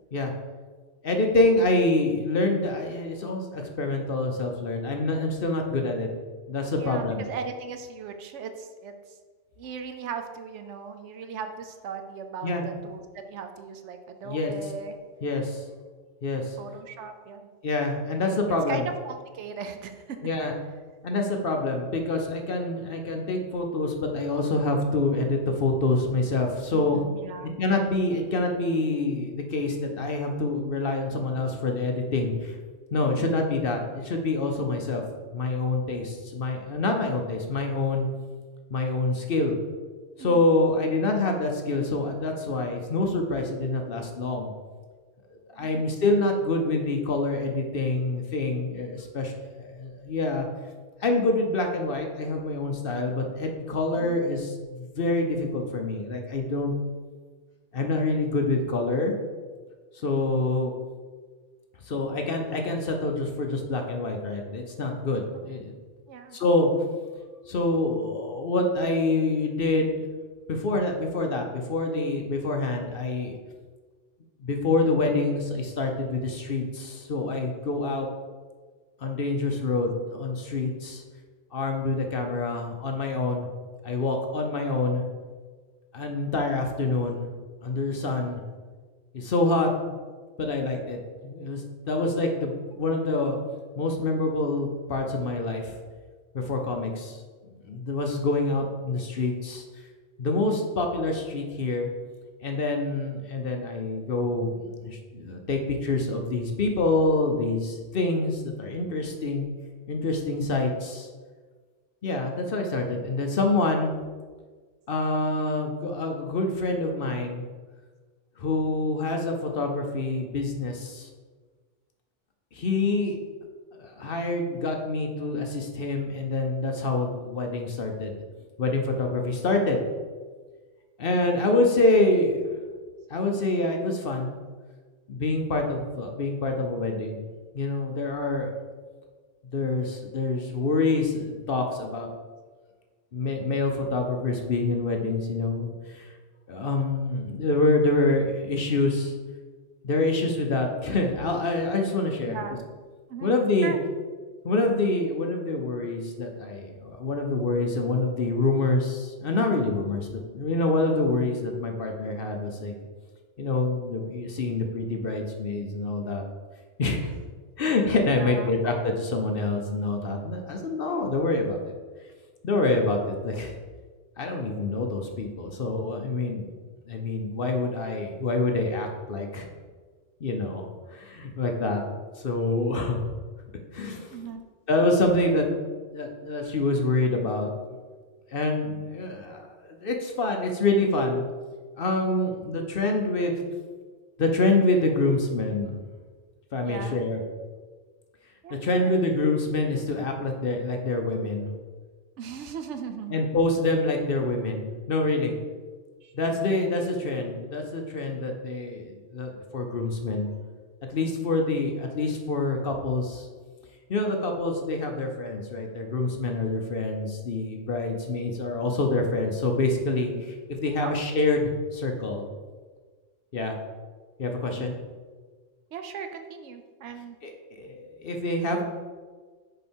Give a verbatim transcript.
Yeah. Anything I learned, I- it's almost experimental self-learn. I'm not, I'm still not good at it. That's the Yeah, because problem. anything is huge. It's it's you really have to, you know, you really have to study about Yeah. the tools that you have to use, like Yes. Adobe, Yes. Yes. Photoshop. Yeah, Yeah. And that's the it's kind problem. of complicated. Yeah. And that's the problem because I can I can take photos, but I also have to edit the photos myself. So Mm, it yeah. cannot be it cannot be the case that I have to rely on someone else for the editing. No, it should not be that. It should be also myself, my own tastes, my uh, not my own taste, my own my own skill. Mm, So I did not have that skill, so uh, that's why it's no surprise it did not last long. I'm mm, still not good with the color editing thing, especially. Yeah, I'm good with black and white. I have my own style, but ed color mm, is very difficult for me. Like I don't, I'm not really good with color. So so I can't I can't settle just for just black and white, right? It's not good. It- yeah. so so what I did before that before that before the beforehand I before the weddings I started with the streets. So I go out on dangerous road on streets armed with a camera on my own. I walk on my own an entire afternoon under the sun. It's so hot, but I liked it. It was that was like the one of the most memorable parts of my life before comics. There was going out in the streets, the most popular street here, and then and then I go sh- uh, take pictures of these people, these things that are interesting, interesting sights. Yeah, that's how I started. And then someone, uh, g- a good friend of mine who has a photography business, he uh, hired got me to assist him, and then that's how wedding started. Wedding photography started, and I would say, I would say, yeah, it was fun being part of uh, being part of a wedding. You know, there are there's there's worries talks about ma- male photographers being in weddings. You know, um, there were there were issues there are issues with that. I I, I just want to share Yeah. because one Mm-hmm. of the Sure. one of the one of the worries that I one of the worries and one of the rumors, and not really rumors, but you know, one of the worries that my partner had was like, you know, the, seeing the pretty bridesmaids and all that. And I might Yeah. be attracted to someone else and all that. And I said, no, don't worry about it. Don't worry about it. Like, I don't even know those people. So I mean, I mean, why would I? Why would I act like, you know, like that? So Mm-hmm. that was something that, that that she was worried about, and uh, it's fun. It's really fun. Um, the trend with the trend with the groomsmen, if I may Yeah. share, Yeah. the trend Sure. with the groomsmen is to act like they're like they're women and pose them like they're women. No, really, that's the that's the trend. That's the trend that they that for groomsmen, at least for the at least for couples. You know, the couples, they have their friends, right? Their groomsmen are their friends. The bridesmaids are also their friends. So basically, if they have a shared circle, yeah. You have a question? Yeah. Sure. Continue. I'm I- i- If they have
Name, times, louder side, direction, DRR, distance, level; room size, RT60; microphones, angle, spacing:
voice 1, 1.0-6.1 6.5-7.2 12.4-12.7 14.2-14.5 15.2-15.6 16.2-16.6 17.6-18.9 20.2-20.5 21.0-27.0 27.6-32.6 32.9-35.0 35.3-38.1 38.7-39.6 40.2-44.5 45.3-50.5 51.0-56.7 57.7-59.2 59.9-60.7 61.9-65.7 66.3-66.7 67.5-70.1 70.5-73.4 74.4-78.1 79.0-81.0 81.5-83.5 83.8-85.0 85.9-87.3 87.6-88.4 89.1-90.0 90.4-91.0 91.2-93.4 93.8-95.7 96.3-97.2 97.5-99.6 100.2-101.9 102.4-109.5 109.9-111.1 112.0-114.0 114.9-117.5 118.4-121.1 122.5-123.2 123.8-128.1 128.6-129.8 131.0-132.5 133.1-134.4 135.1-137.3 137.5-138.5 139.5-142.1 143.1-146.1 146.5-149.1 149.8-152.4 153.2-153.7 154.4-160.1 160.3-162.7 163.4-166.2 166.8-167.1 167.6-171.7 172.4-173.6 174.2-176.5 176.9-179.5 180.2-181.8 182.2-183.0 183.7-184.2 184.7-185.5 185.9-187.5 188.3-191.3 191.8-193.4 194.2-195.8 196.5-197.2 198.5-201.5 203.1-205.4 206.1-210.3 210.9-213.3 213.9-220.1 220.5-222.2 223.3-223.6 224.2-224.7 227.2-227.3 227.6-228.6, left 2 dB, 55° left, 3 dB, 0.9 m, -26 dB
voice 2, 6.8-9.2 9.6-15.0 16.6-17.5 18.7-20.2 26.7-27.6 33.0-33.3 40.2-40.5 45.5-45.9 54.0-54.2 66.1-66.4 152.2-152.7 153.1-153.8 168.1-168.6 184.1-184.4 196.6-197.0 198.4-198.9 202.2-203.2 206.0-206.1 220.1-220.2 220.8-220.9 224.4-224.7 225.7-227.2, right 6 dB, 75° right, 7 dB, 0.9 m, -38 dB
6.6 x 4.7 x 4.4 m, 1.4 s
omnidirectional pair, 1.3 m